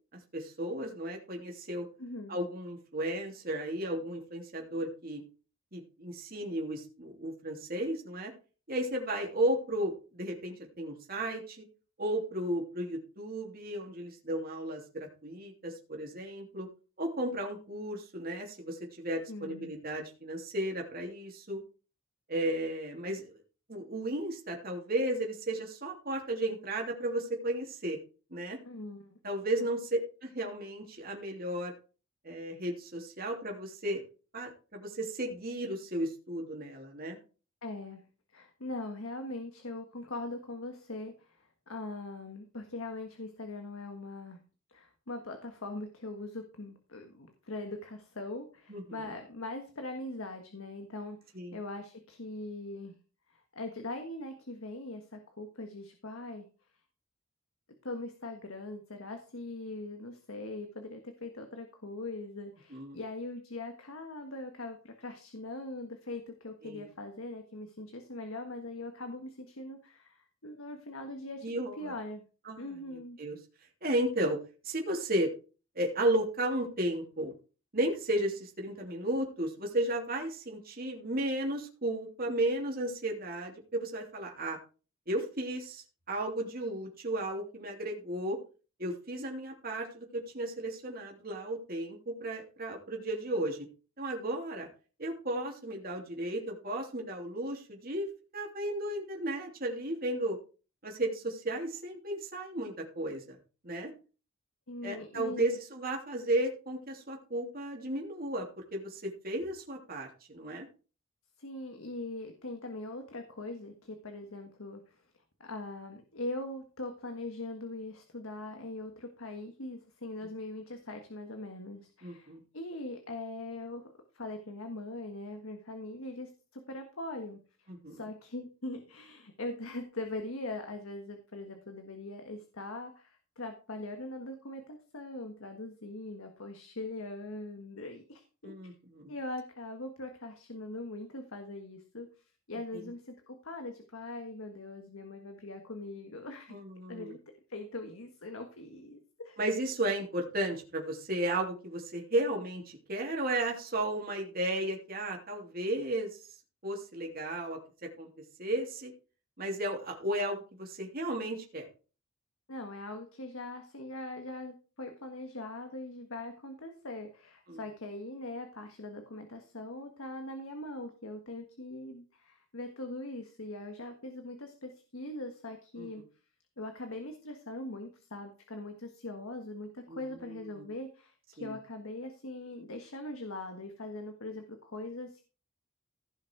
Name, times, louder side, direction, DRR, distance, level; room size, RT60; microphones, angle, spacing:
voice 1, 0.3-1.9 2.3-5.2 5.7-8.3 8.7-11.6 12.0-16.7 17.0-21.6 22.3-23.4 23.7-28.0 28.3-28.6 29.2-29.9 30.2-31.7 32.2-34.0 34.3-37.2 48.7-49.1 51.3-51.6 62.7-63.0 66.6-66.9 71.4-71.9 72.4-73.4 73.8-74.4 74.6-75.3 75.7-77.3 77.7-84.6 85.1-88.4 88.8-93.7 94.0-94.7 95.0-98.1 98.3-100.4 100.8-103.4 103.6-103.9 104.8-110.7 122.0-122.4 127.7-128.0 138.4-139.1 142.7-142.8 146.5-147.1 149.4-156.1 156.6-158.1 158.4-158.9 159.4-161.7 167.5-167.6 175.8-175.9 179.9-180.1 180.5-180.7 181.4-181.6, right 1 dB, 45° right, 0 dB, 3.0 m, -34 dB
voice 2, 2.0-2.4 19.3-19.7 28.6-29.2 37.6-38.0 38.3-44.4 44.7-52.9 53.3-56.5 57.8-71.5 71.8-72.2 72.6-73.2 104.7-105.6 111.4-115.0 115.4-123.8 124.1-127.4 127.9-138.5 139.1-142.1 142.5-146.6 146.9-147.2 147.5-149.4 162.5-176.0 176.6-185.2, left 2 dB, 85° left, 5 dB, 1.6 m, -41 dB
16.0 x 6.4 x 4.7 m, 0.35 s
head